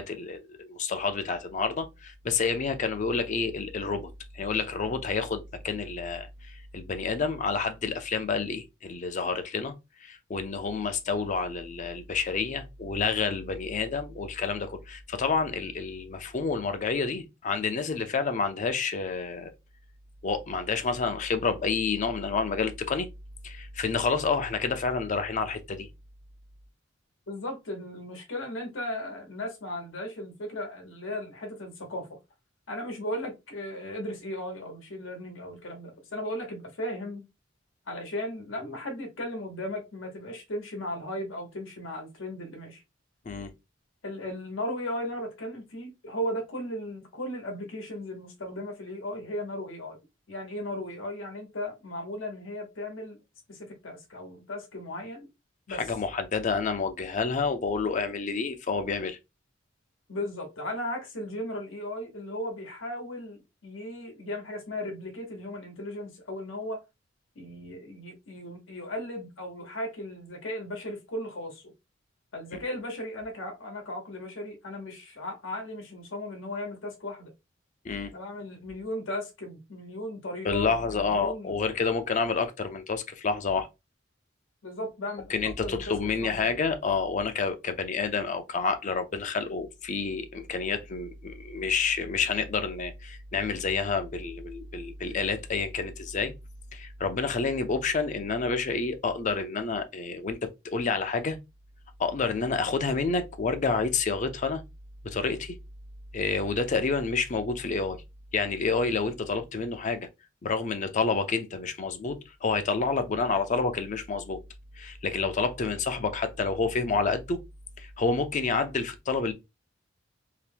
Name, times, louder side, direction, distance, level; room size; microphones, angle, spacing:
voice 1, 0.0-9.7 10.0-19.5 20.2-23.1 23.4-25.9 43.3-43.5 55.7-59.2 77.8-78.1 80.4-83.7 85.3-96.3 96.7-101.4 102.0-104.6 105.0-105.6 106.1-108.0 108.3-110.1 110.4-114.4 114.8-117.4 117.8-119.3, left 4 dB, 40° left, 0.4 m, -29 dB
voice 2, 27.3-32.2 32.7-37.2 37.9-42.8 44.0-50.0 50.3-53.2 53.5-55.3 55.7-55.8 60.1-66.8 67.4-71.6 72.3-77.3 78.1-81.6 84.6-85.3 85.6-85.9 86.2-86.5, left 1 dB, 85° left, 1.0 m, -36 dB
2.8 x 2.1 x 3.3 m
head